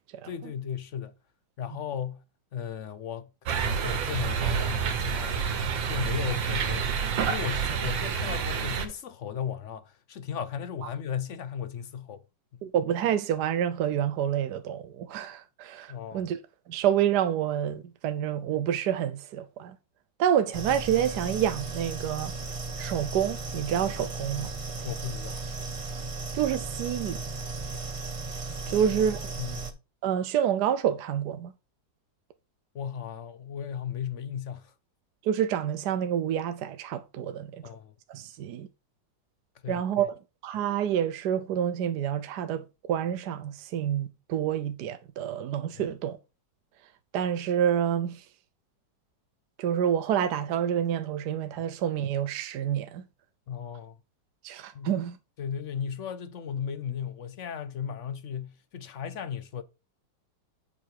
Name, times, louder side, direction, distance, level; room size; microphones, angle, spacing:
voice 1, 0.2-1.1 1.6-2.2 2.5-5.4 5.8-6.9 7.2-12.3 15.9-16.2 24.8-25.5 28.5-28.8 29.4-29.8 32.7-34.7 37.6-37.9 39.6-40.1 45.7-45.8 53.5-54.0 54.7-54.9 55.4-59.6, left 8 dB, 60° left, 0.8 m, -36 dB
sound 1, 3.5-8.9, right 6 dB, 85° right, 1.9 m, -28 dB
voice 2, 12.6-16.4 16.7-19.7 20.2-22.3 22.8-24.5 26.3-27.2 28.7-29.3 30.0-31.5 35.2-37.6 38.1-38.7 39.7-40.2 40.4-46.2 47.1-48.3 49.6-53.0 54.4-55.2, right 9 dB, 70° right, 1.1 m, -28 dB
furnace propane pump humming rattle, 20.5-29.7, right 3 dB, 45° right, 0.4 m, -36 dB
7.5 x 5.5 x 4.6 m
omnidirectional pair, 2.0 m